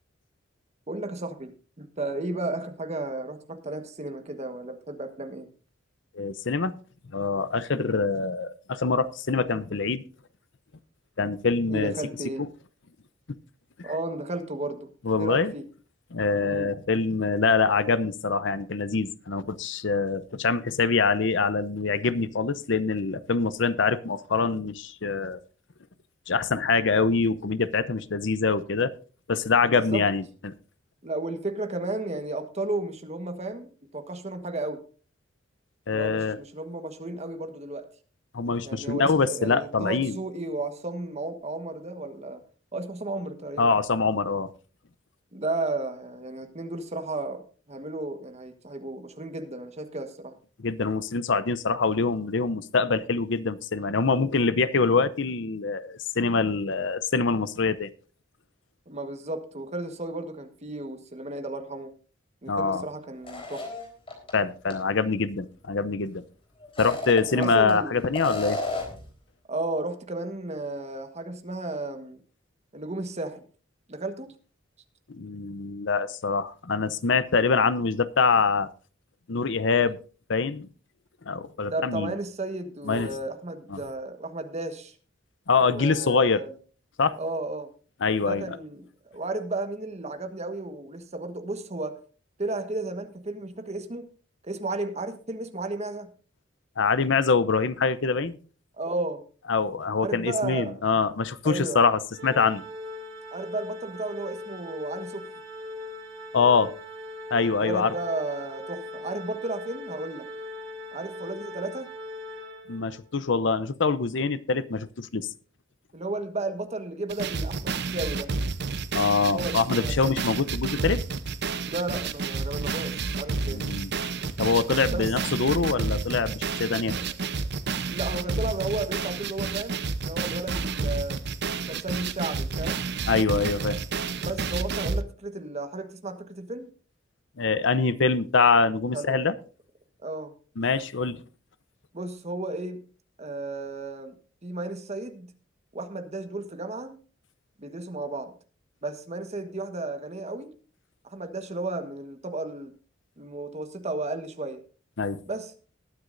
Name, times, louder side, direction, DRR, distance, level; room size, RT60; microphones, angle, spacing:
voice 1, 0.9-5.5 7.7-8.0 11.7-12.5 13.8-14.9 15.2-15.6 16.4-16.7 29.6-30.1 31.0-34.8 35.9-37.9 38.6-42.4 42.7-43.7 45.3-47.4 47.7-50.4 58.9-61.9 62.4-63.7 67.3-68.0 69.5-72.2 72.7-73.4 73.9-74.3 81.7-84.9 85.6-86.5 87.2-87.7 88.2-88.9 89.1-92.0 92.4-94.1 94.4-96.1 98.8-99.2 100.0-100.8 101.4-101.8 103.3-105.3 107.6-110.3 110.9-111.9 115.9-118.3 119.3-120.0 121.6-123.7 124.9-125.1 127.9-131.2 131.7-132.9 134.2-136.7 138.9-139.3 140.0-140.3 141.9-142.8 143.2-144.1 144.4-145.3 145.7-147.0 147.6-148.3 148.8-150.5 151.0-152.7 153.2-154.6 155.3-155.5, right 2 dB, 35° right, 8 dB, 1.4 m, -33 dB
voice 2, 6.1-6.7 7.1-10.0 11.2-11.9 12.4-12.5 15.0-15.5 16.1-25.4 26.3-28.9 29.3-30.5 35.9-36.4 38.3-40.2 43.6-44.5 50.6-57.9 62.5-62.8 64.3-66.2 66.8-68.6 75.1-78.7 79.3-80.0 80.3-80.7 81.3-82.1 82.9-83.1 83.7-83.8 85.5-86.4 87.0-87.2 88.0-88.4 96.8-98.4 99.5-102.6 106.3-106.7 107.3-107.9 112.7-115.3 118.9-121.0 123.5-123.9 124.4-127.0 133.1-133.8 137.4-139.3 140.6-141.2 155.0-155.2, left 4 dB, 65° left, 15 dB, 0.7 m, -24 dB
sound 1, 63.2-64.3 64.7-64.8 66.6-67.7 68.1-69.0, left 2 dB, 30° left, 3.8 m, -32 dB
Organ, 102.1-113.0, left 2 dB, 85° right, 4.3 m, -40 dB
sound 2, 117.1-135.0, right 4 dB, 60° right, 0.7 m, -30 dB
20.0 x 9.6 x 2.6 m, 0.38 s
head